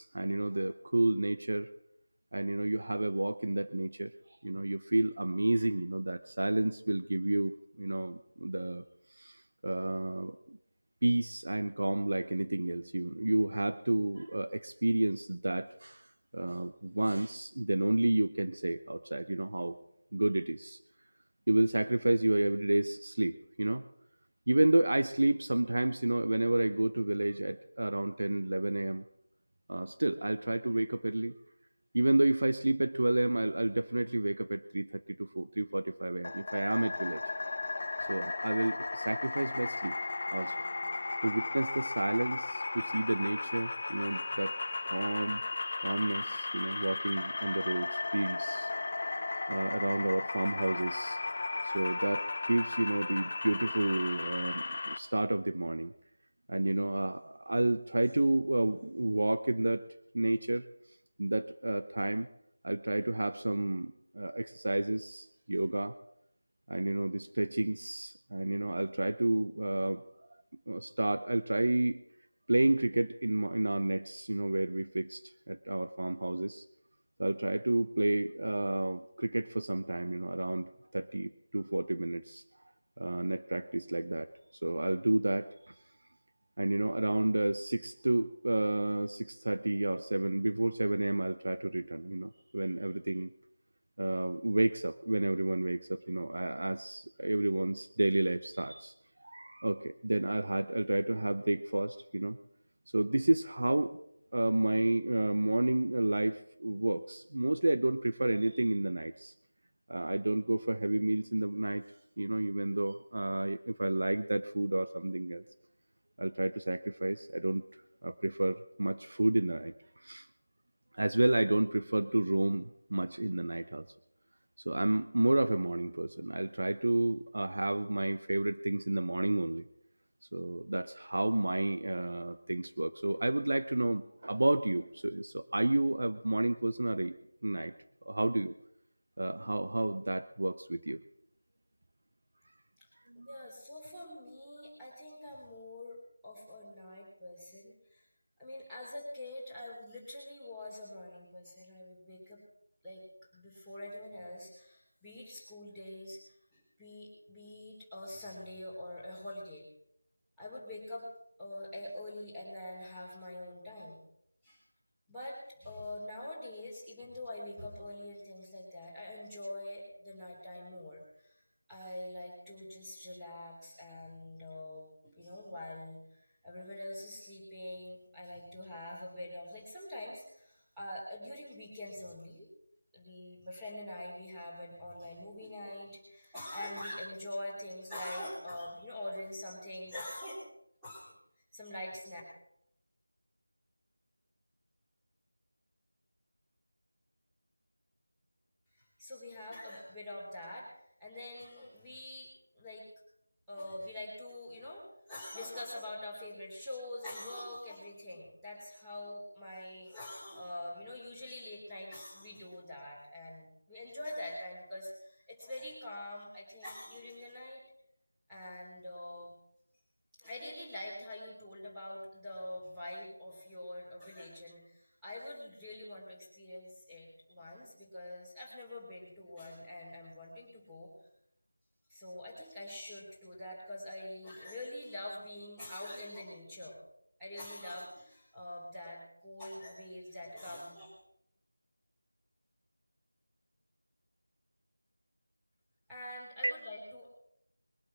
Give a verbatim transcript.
and you know the cool nature, and you know you have a walk in that nature, you know you feel amazing. You know that silence will give you, you know the uh, peace and calm like anything else. You you have to uh, experience that uh, once, then only you can say outside you know how good it is. You will sacrifice your everyday's sleep, you know even though I sleep sometimes, you know whenever I go to village at around ten eleven a.m, uh, still I'll try to wake up early. Even though if I sleep at twelve a.m, I'll, I'll definitely wake up at three thirty to four three forty-five a.m if I am at village. So I will sacrifice my sleep also to witness the silence, to see the nature, you know, that calm, calmness, you know, walking on the roads, fields, uh, around our farmhouses. So that gives, you know, the beautiful um, start of the morning. And, you know, uh, I'll try to uh, walk in that nature, in that uh, time. I'll try to have some uh, exercises, yoga, and you know the stretchings, and you know I'll try to uh, uh, start I'll try playing cricket in my, in our nets, you know where we fixed at our farmhouses. So I'll try to play uh, cricket for some time, you know around thirty to forty minutes, uh, net practice like that. So I'll do that. And you know around uh, six to uh, six thirty or seven, before seven a.m I'll try to return, you know when everything uh, wakes up, when everyone wakes up, you know a- as everyone's daily life starts. Okay, then i'll have I'll try to have breakfast, you know so this is how uh, my uh, morning uh, life works. Mostly I don't prefer anything in the nights. uh, I don't go for heavy meals in the night, you know even though uh, if I like that food or something else, I'll try to sacrifice. I don't uh, prefer much food in the night. As well, I don't prefer to roam much in the night also. So I'm more of a morning person. I'll try to uh, have my favorite things in the morning only. So that's how my uh, things work. So I would like to know about you. So, so are you a morning person or a night? How do you, uh, how how that works with you? Yeah, so for me, I think I'm more of a night person. I mean, as a kid, I literally was a morning person. I would wake up like before anyone else, be it school days, be, be it a Sunday or a holiday. I would wake up uh, e- early and then have my own time. But uh, nowadays, even though I wake up early and things like that, I enjoy the nighttime more. I like to just relax and, uh, you know, while everyone else is sleeping, I like to have a bit of, like, sometimes uh, during weekends only, we, my friend and I, we have an online movie night and we enjoy things like, um, you know, ordering something, some light snack. So we have a bit of that, and then we like uh, we like to you know discuss about our favorite shows and work everything. That's how my uh, you know usually late nights we do that, and we enjoy that time because it's very calm. I think during the night, and uh, I really liked how you told about the vibe of your uh, village, and I would really want to experience it once because I've never been to one and I'm wanting to go. So I think I should do that because I really love being out in the nature. I really love uh, that cold waves that come. And I would like to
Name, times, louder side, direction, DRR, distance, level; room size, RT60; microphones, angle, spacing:
voice 1, 0.0-1.7 2.3-4.1 4.4-8.8 9.1-10.6 11.0-16.1 16.3-19.8 20.1-20.8 21.5-23.8 24.5-29.0 29.7-31.3 31.9-37.3 38.1-40.0 40.3-40.5 41.2-44.6 44.8-45.4 45.8-48.9 49.2-51.2 51.6-55.9 56.5-59.8 60.1-60.7 61.2-62.3 62.6-66.0 66.7-70.0 70.7-72.0 72.5-76.6 77.2-82.4 83.0-84.3 84.6-85.7 86.6-93.3 94.0-98.9 99.2-102.4 102.9-104.0 104.3-109.3 109.9-111.8 112.2-115.4 116.2-117.6 118.0-120.3 120.9-123.8 124.6-129.6 130.3-137.2 137.4-137.7 138.1-138.5 139.2-141.0 143.1-143.3 246.4-246.5, right 2 dB, 55° right, 11 dB, 0.8 m, -30 dB
sound 1, 36.2-55.0, left 3 dB, 30° left, 0.7 m, -36 dB
voice 2, 143.1-146.0 146.2-148.0 148.4-152.4 152.8-153.0 153.3-156.2 156.5-159.6 160.4-161.1 161.4-164.0 164.4-164.6 165.1-171.3 171.7-182.5 182.9-190.4 190.8-191.2 191.5-192.2 198.8-202.9 203.5-217.6 218.3-219.3 220.2-230.9 231.9-236.8 237.2-240.9 245.9-247.1, left 1 dB, ahead, -10 dB, 3.4 m, -44 dB
22.0 x 8.3 x 6.1 m, 0.74 s
figure-of-eight pair, 175°, 0 cm